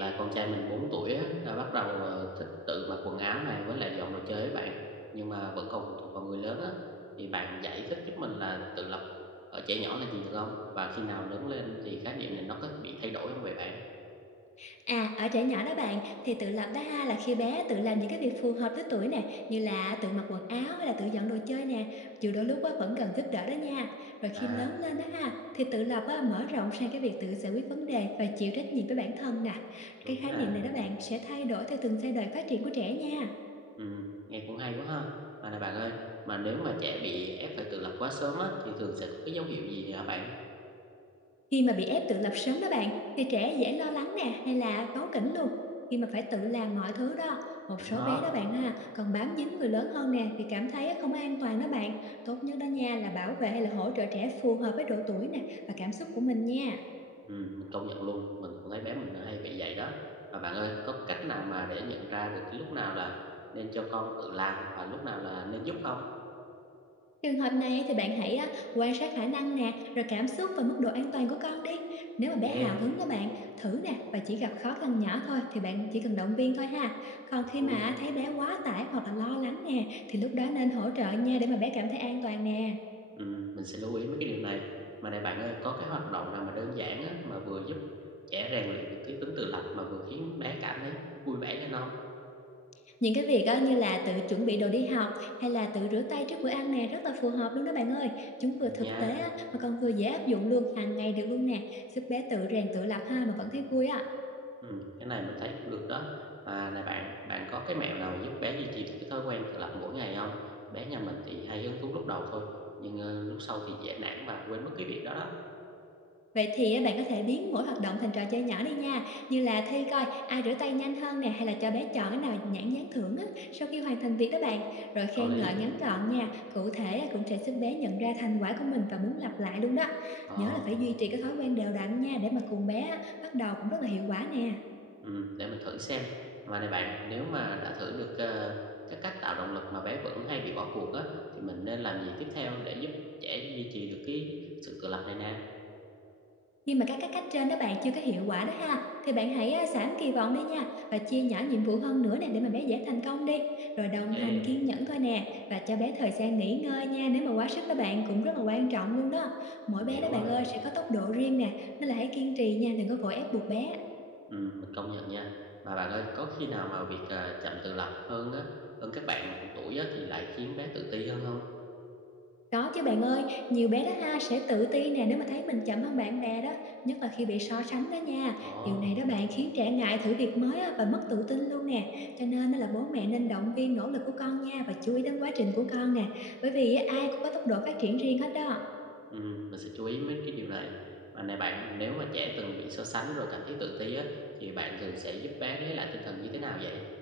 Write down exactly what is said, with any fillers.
Là con trai mình bốn tuổi á, đã bắt đầu, ờ, thích tự mặc quần áo nè, với lại dọn đồ chơi á bạn, nhưng mà vẫn còn phụ thuộc vào người lớn á. Thì bạn giải thích giúp mình là tự lập ở trẻ nhỏ là gì được không? Và khi nào lớn lên thì khái niệm này nó có bị thay đổi không vậy bạn? À, ở trẻ nhỏ đó bạn, thì tự lập đó ha là khi bé tự làm những cái việc phù hợp với tuổi nè, như là tự mặc quần áo hay là tự dọn đồ chơi nè, dù đôi lúc á, vẫn cần giúp đỡ đó nha. Rồi khi lớn À, lên đó ha, thì tự lập á, mở rộng sang cái việc tự giải quyết vấn đề và chịu trách nhiệm với bản thân nè. Cái đúng khái niệm này là đó bạn sẽ thay đổi theo từng giai đoạn phát triển của trẻ nha. ừm, nghe cũng hay quá ha. Mà này bạn ơi, mà nếu mà trẻ bị ép phải tự lập quá sớm á, thì thường sẽ có cái dấu hiệu gì hả bạn? Khi mà bị ép tự lập sớm đó bạn, thì trẻ dễ lo lắng nè, hay là cáu kỉnh luôn, khi mà phải tự làm mọi thứ đó. Một số bé Đó, đó bạn ha, còn bám dính người lớn hơn nè, vì cảm thấy không an toàn đó bạn. Tốt nhất đó nha là bảo vệ hay là hỗ trợ trẻ phù hợp với độ tuổi nè và cảm xúc của mình nha. ừm, mình công nhận luôn, mình cũng thấy bé mình hay bị vậy đó. Mà bạn ơi, có cách nào mà để nhận ra được cái lúc nào là nên cho con tự làm và lúc nào là nên giúp không? Trường hợp này thì bạn hãy á, quan sát khả năng nè, rồi cảm xúc và mức độ an toàn của con đi. Nếu mà bé hào OK, hứng đó bạn, thử nè và chỉ gặp khó khăn nhỏ thôi thì bạn chỉ cần động viên thôi ha. Còn khi ừm. mà thấy bé quá tải hoặc là lo lắng nè thì lúc đó nên hỗ trợ nha để mà bé cảm thấy an toàn nè. Ừm, mình sẽ lưu ý mấy cái điều này. Mà này bạn ơi, có cái hoạt động nào mà đơn giản á, mà vừa giúp trẻ rèn luyện được cái tính tự lập mà vừa khiến bé cảm thấy vui vẻ lên hông? Những cái việc á, như là tự chuẩn bị đồ đi học hay là tự rửa tay trước bữa ăn nè rất là phù hợp luôn đó bạn ơi. Chúng vừa Được thực tế nha. á, mà còn vừa dễ áp dụng luôn hàng ngày được luôn nè, giúp bé tự rèn tự lập ha mà vẫn thấy vui á. Ừm, cái này mình thấy cũng được đó. Mà này bạn, bạn có cái mẹo nào giúp bé duy trì được cái thói quen tự lập mỗi ngày hông? Bé nhà mình thì hay hứng thú lúc đầu thôi, nhưng, ơ, lúc sau thì dễ nản và quên mất cái việc đó đó. Vậy thì á, bạn có thể biến mỗi hoạt động thành trò chơi nhỏ đi nha, như là thi coi ai rửa tay nhanh hơn nè, hay là cho bé chọn cái nào nhãn dán thưởng á, sau khi hoàn thành việc đó bạn. Rồi Có khen ngợi lý. ngắn gọn nha, cụ thể á, cũng sẽ giúp bé nhận ra thành quả của mình và muốn lặp lại luôn đó. Nhớ là Ờ. phải duy trì cái thói quen đều đặn nha, để mà cùng bé á, bắt đầu cũng rất là hiệu quả nè. Ừm, để mình thử xem. Mà này bạn, nếu mà đã thử được, ờ, các cách tạo động lực mà bé vẫn hay bị bỏ cuộc á, thì mình nên làm gì tiếp theo để giúp trẻ duy trì được cái sự tự lập này nè? Khi mà các cái cách trên đó bạn chưa có hiệu quả đó ha, thì bạn hãy á, giảm kỳ vọng đi nha và chia nhỏ nhiệm vụ hơn nữa nè để mà bé dễ thành công đi. Rồi đồng hành OK, kiên nhẫn thôi nè và cho bé thời gian nghỉ ngơi nha, nếu mà quá sức đó bạn cũng rất là quan trọng luôn đó. Mỗi mình bé đó hiểu bạn rồi. ơi sẽ có tốc độ riêng nè, nên là hãy kiên trì nha, đừng có vội ép buộc bé. Ừm, mình công nhận nha. Mà bạn ơi, có khi nào mà việc, ờ, chậm tự lập hơn á, hơn các bạn cùng tuổi á, thì lại khiến bé tự ti hơn không? Có chứ bạn ơi, nhiều bé đó ha sẽ tự ti nè nếu mà thấy mình chậm hơn bạn bè đó, nhất là khi bị so sánh đó nha. Điều Ồ, này đó bạn khiến trẻ ngại thử việc mới á, và mất tự tin luôn nè. Cho nên đó là bố mẹ nên động viên nỗ lực của con nha và chú ý đến quá trình của con nè. Bởi vì á, ai cũng có tốc độ phát triển riêng hết đó. ừm, mình sẽ chú ý mấy cái điều này. Mà này bạn, nếu mà trẻ từng bị so sánh rồi cảm thấy tự ti á, thì bạn thường sẽ giúp bé lấy lại tinh thần như thế nào vậy?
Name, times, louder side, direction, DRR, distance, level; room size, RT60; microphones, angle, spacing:
voice 1, 0.0-4.8 5.1-6.7 7.2-9.0 9.5-13.8 24.4-24.8 30.0-30.6 33.8-35.1 35.4-36.0 36.3-40.3 47.8-48.2 57.3-60.0 60.3-63.2 63.5-66.0 72.4-72.7 77.6-77.8 83.2-87.8 88.3-91.0 91.3-91.9 98.8-99.1 104.6-112.4 112.8-115.3 125.2-125.5 130.3-130.7 135.0-136.1 136.5-138.6 138.9-141.1 141.4-142.9 143.2-144.3 144.6-145.4 154.1-154.4 159.8-160.3 164.3-165.3 165.6-168.5 168.8-171.4 178.4-178.9 189.1-190.7 191.1-196.8, right 1 dB, 20° right, 2 dB, 2.3 m, -36 dB
voice 2, 14.6-33.3 41.5-45.5 45.9-47.4 47.7-56.8 67.2-82.8 93.0-104.0 116.3-134.6 146.7-155.2 155.5-163.8 172.5-188.6, left 1 dB, 30° left, 6 dB, 1.6 m, -31 dB
20.0 x 15.0 x 9.5 m, 2.7 s
head